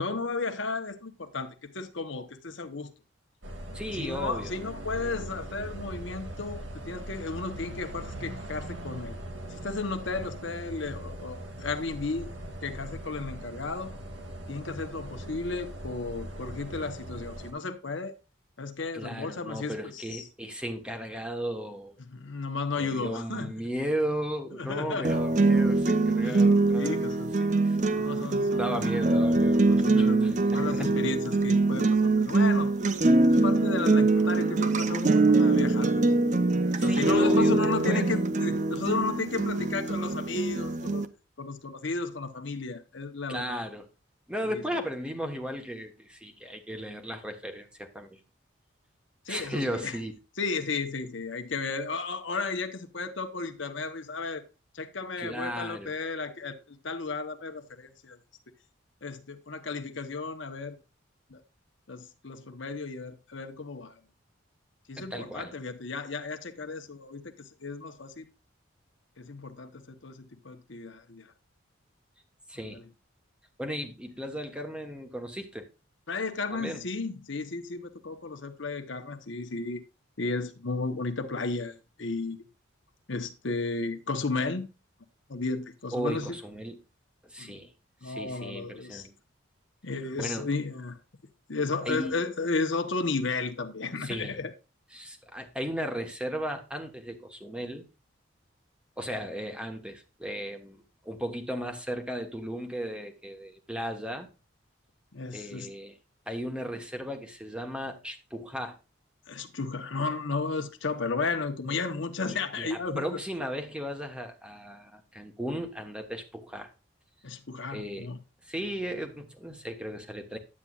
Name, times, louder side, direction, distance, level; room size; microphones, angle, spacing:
voice 1, 0.0-2.9 3.9-9.1 9.5-12.3 12.6-13.9 14.5-18.1 18.6-20.2 22.1-23.5 24.6-25.2 26.2-27.3 27.9-29.0 29.7-32.7 33.3-36.1 36.8-41.0 41.4-43.6 44.4-44.6 49.3-49.9 50.4-54.4 54.7-58.2 59.0-60.8 61.3-61.4 61.9-63.9 64.9-68.3 69.2-71.3 72.6-72.8 76.1-79.8 80.2-82.4 83.1-84.7 85.3-86.4 87.4-87.6 88.0-89.1 89.8-91.0 91.5-94.5 105.1-105.7 109.3-113.2 117.2-118.2, left 3 dB, 65° left, 1.1 m, -34 dB
sound 1, 3.4-17.5, right 1 dB, 70° right, 2.5 m, -40 dB
voice 2, 3.7-4.6 18.9-22.0 22.7-27.0 27.4-27.8 28.6-30.9 36.8-38.1 43.3-43.9 44.3-48.2 49.3-50.2 55.2-55.9 65.0-65.5 72.5-72.8 73.6-75.7 76.5-76.8 85.9-86.8 87.2-87.7 88.0-89.1 90.2-90.5 91.8-92.2 94.0-94.4 94.9-97.8 99.0-104.3 105.3-106.0 106.3-108.8 112.2-116.7 117.7-118.1 118.4-120.4, equal, 5° right, 1.2 m, -36 dB
sound 2, 25.0-41.0, right 2 dB, 35° right, 0.6 m, -23 dB
9.8 x 8.7 x 2.4 m
head